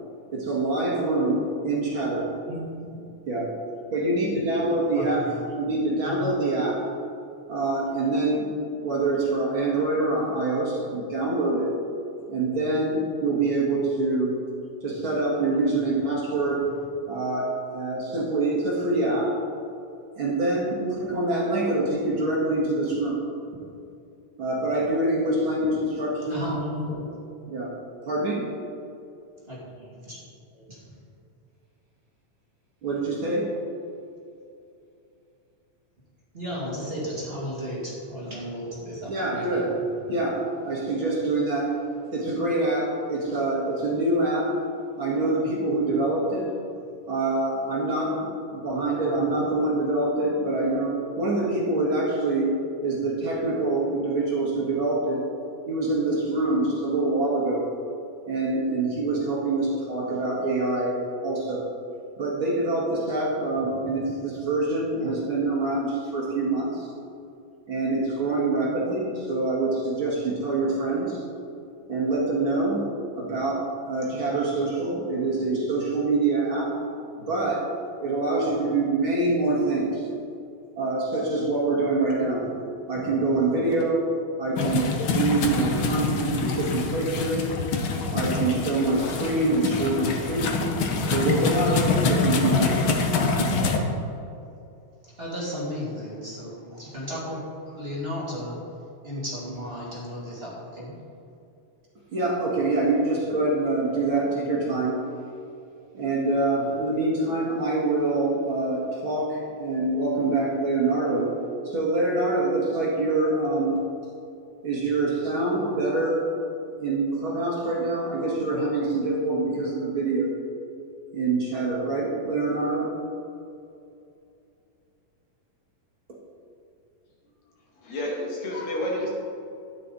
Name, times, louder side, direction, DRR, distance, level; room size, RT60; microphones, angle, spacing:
voice 1, 0.3-2.3 3.3-3.5 3.9-5.3 5.5-6.8 7.5-8.5 8.8-11.7 12.3-14.4 14.8-16.7 17.1-19.4 20.2-23.2 24.4-26.5 27.5-27.7 28.0-28.5 32.8-33.5 39.1-39.7 40.1-41.7 42.1-44.5 45.0-46.5 47.1-55.2 55.7-57.7 58.3-61.0 61.2-61.7 62.2-66.9 67.7-71.2 71.9-72.9 73.2-76.7 77.3-77.6 78.0-80.0 80.8-82.5 82.9-84.1 84.4-87.4 88.1-90.6 91.0-92.9 102.1-105.0 105.9-111.3 111.6-113.9 114.6-116.3 116.8-120.3 121.1-122.9, right 2 dB, 45° right, -5 dB, 2.4 m, -25 dB
voice 2, 2.5-3.0 4.9-5.4 6.0-6.3 26.3-27.1 29.5-30.2 30.5-30.9 36.3-39.7 49.1-49.5 82.9-83.1 95.0-98.6 99.0-101.0, equal, 20° right, -7 dB, 2.4 m, -34 dB
sound 1, 84.6-93.8, left 4 dB, 70° left, 1.2 m, -25 dB
voice 3, 127.8-129.1, left 1 dB, 90° left, -4 dB, 4.0 m, -29 dB
12.5 x 10.5 x 4.1 m, 2.6 s
omnidirectional pair, 3.7 m